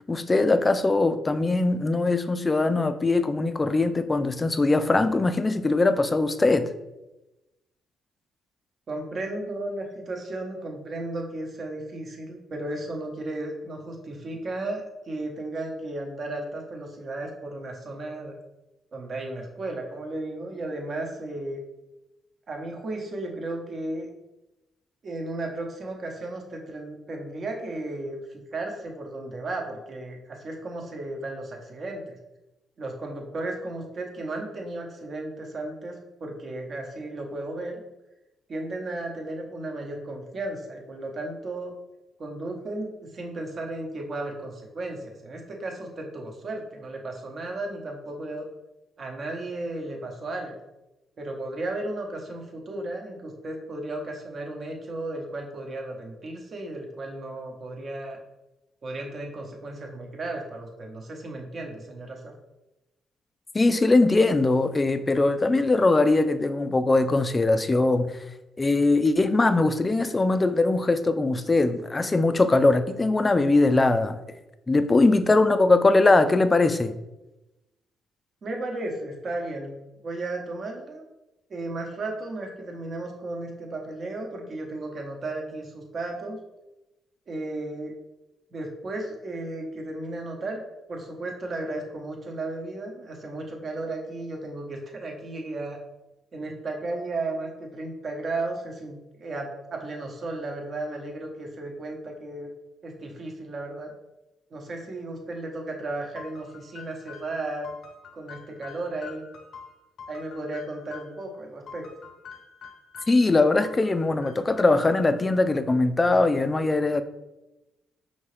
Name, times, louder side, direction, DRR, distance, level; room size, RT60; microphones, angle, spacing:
voice 1, 0.1-6.7 63.5-68.1 68.6-74.2 74.7-76.9 113.1-117.0, left 2 dB, 25° left, 11 dB, 0.4 m, -21 dB
voice 2, 8.9-18.4 18.9-21.6 22.5-24.1 25.0-32.2 32.8-37.7 38.5-41.7 42.2-48.5 49.0-50.5 51.2-58.2 58.8-62.3 78.4-81.1 81.5-86.4 87.3-87.9 88.5-90.6 90.9-95.8 96.3-102.5 102.8-103.9 104.5-107.7 108.1-109.2 110.1-111.9, right 2 dB, 50° right, 1 dB, 1.0 m, -34 dB
sound 1, 106.2-111.2 111.7-113.3 113.6-115.3, left 6 dB, 70° left, 0.7 m, -46 dB
5.4 x 2.8 x 3.2 m, 0.98 s
cardioid pair, 90°, 0 cm